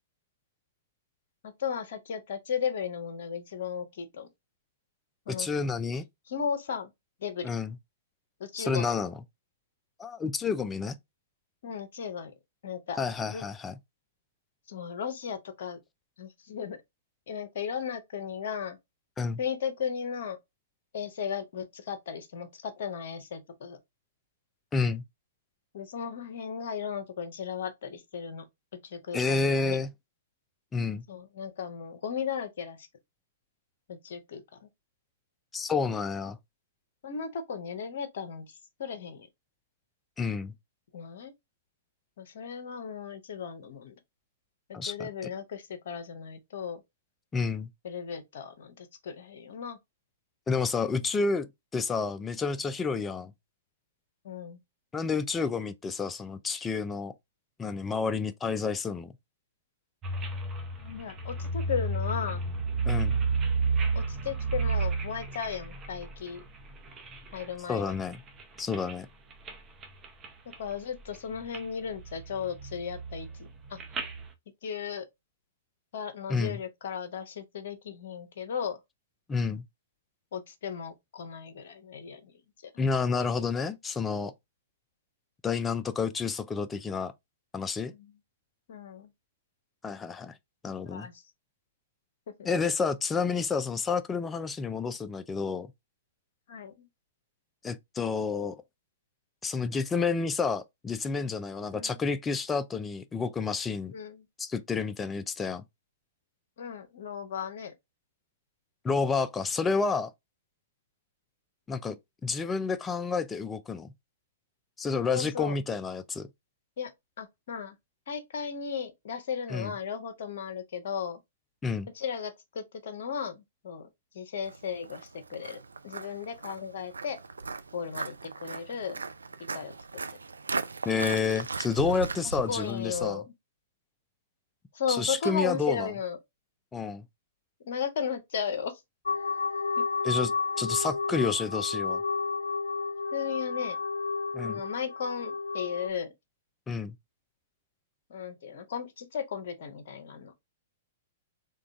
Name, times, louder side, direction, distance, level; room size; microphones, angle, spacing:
voice 1, 1.4-4.3 5.3-5.5 6.3-6.9 7.2-7.5 8.4-8.9 11.6-12.3 12.6-13.0 13.3-13.4 14.7-15.8 16.2-16.8 17.3-18.8 19.4-20.4 20.9-23.8 25.7-28.5 28.7-29.8 31.1-32.9 33.9-34.7 37.0-39.3 40.9-41.3 42.2-43.9 44.7-46.8 47.8-49.8 54.2-54.6 60.8-62.4 63.9-66.4 67.3-67.9 70.6-73.8 74.6-75.1 75.9-78.8 80.3-82.3 82.6-82.7 87.9-88.1 88.7-89.1 90.9-91.2 92.4-92.5 96.5-96.9 101.7-102.0 103.9-104.2 106.6-107.7 115.1-115.6 116.8-116.9 117.2-117.7 118.1-121.2 121.9-123.9 124.1-127.2 127.7-129.0 129.5-130.2 132.2-133.3 134.7-136.2 137.6-138.7 143.1-143.8 144.4-146.1 148.1-150.3, left 7 dB, 60° left, 0.8 m, -35 dB
voice 2, 5.3-6.0 7.4-7.7 8.6-9.1 10.0-10.9 13.0-13.7 19.2-19.4 24.7-25.0 29.1-29.9 30.7-31.0 35.5-36.4 40.2-40.5 44.7-45.1 47.3-47.7 50.5-53.3 54.9-57.1 57.6-59.1 62.8-63.2 67.7-68.2 68.6-69.1 76.3-76.6 79.3-79.6 82.8-84.3 85.4-87.1 87.5-87.9 89.8-90.3 90.6-91.1 92.4-95.7 97.6-98.6 99.4-103.9 104.4-105.6 108.8-110.1 111.7-112.0 112.2-113.9 114.8-116.3 119.5-119.7 121.6-121.9 130.9-133.2 134.9-135.9 136.7-137.0 140.0-142.0 144.3-144.6 146.7-146.9, left 5 dB, 15° left, 0.4 m, -30 dB
sound 1, 60.0-67.5 67.9-68.9 69.3-69.6 69.8-70.7 71.0-71.6 71.9-74.3, right 4 dB, 25° right, 0.8 m, -32 dB
Walk footsteps, 124.4-133.1, right 4 dB, 80° right, 0.3 m, -37 dB
sound 2, 139.1-145.9, left 4 dB, 75° left, 0.4 m, -31 dB
3.7 x 2.3 x 3.5 m
figure-of-eight pair, 110°, 0 cm